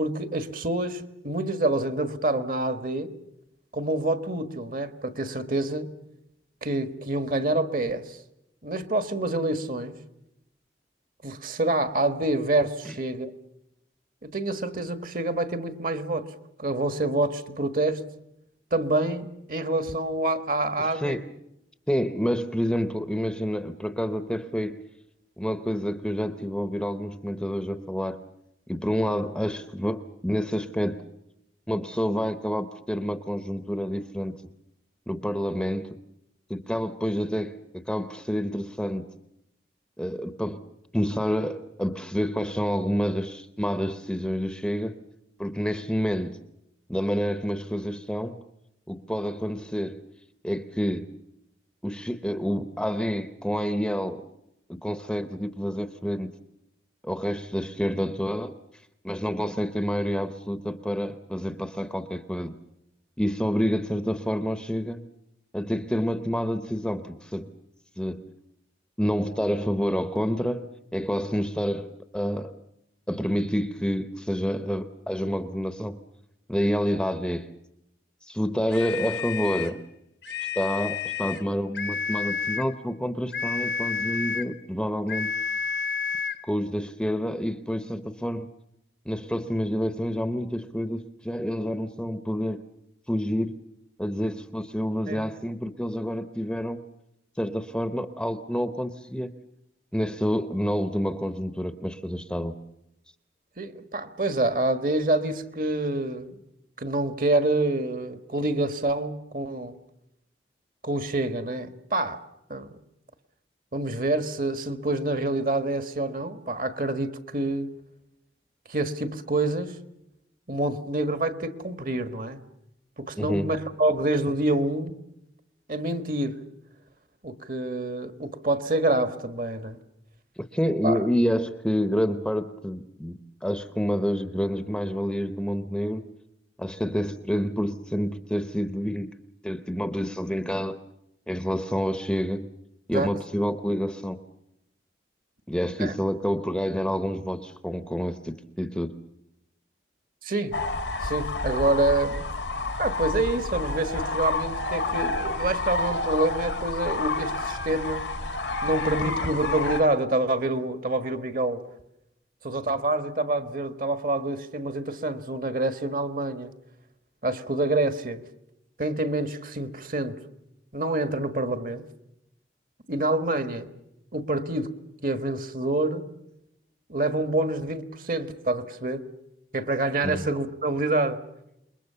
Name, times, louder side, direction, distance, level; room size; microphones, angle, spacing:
voice 1, 0.0-3.1 3.7-5.9 6.6-8.2 8.6-10.0 11.2-13.3 14.2-16.3 16.6-18.0 18.7-21.2 95.1-95.2 103.6-106.4 106.8-109.8 110.8-112.2 112.5-112.7 113.7-117.7 118.7-119.8 120.5-122.4 123.0-125.0 125.7-126.4 127.2-129.8 130.8-131.0 142.9-143.1 145.8-145.9 150.2-150.5 151.0-152.3 152.8-158.1 158.6-161.6 162.4-166.5 167.2-168.2 168.8-170.2 170.7-171.8 172.9-173.8 174.1-174.7 175.0-176.1 176.9-179.0 179.5-181.2, right 2 dB, 50° right, 1.5 m, -27 dB
voice 2, 20.8-21.2 21.9-24.8 25.4-28.2 28.7-31.0 31.7-34.3 35.1-36.0 36.5-39.1 40.0-45.0 45.4-46.4 46.9-48.4 48.9-50.0 50.4-51.1 51.8-54.2 54.7-56.3 57.0-58.6 59.0-62.5 63.2-65.1 65.5-67.5 68.0-68.3 69.0-72.6 73.1-76.0 76.5-77.5 78.3-79.8 80.5-85.3 86.4-88.5 89.0-92.6 93.1-93.6 94.0-96.8 97.4-99.3 99.9-102.6 123.2-123.5 130.4-136.1 136.6-139.1 139.4-140.8 141.3-142.5 142.9-144.2 145.5-149.0 180.0-180.2, equal, 5° left, 0.8 m, -28 dB
sound 1, 78.7-79.8 80.2-81.5 81.7-82.7 83.3-84.5 85.1-86.4, left 5 dB, 70° left, 1.4 m, -30 dB
sound 2, 150.5-159.8, left 3 dB, 90° left, 2.4 m, -29 dB
28.0 x 22.0 x 6.9 m
head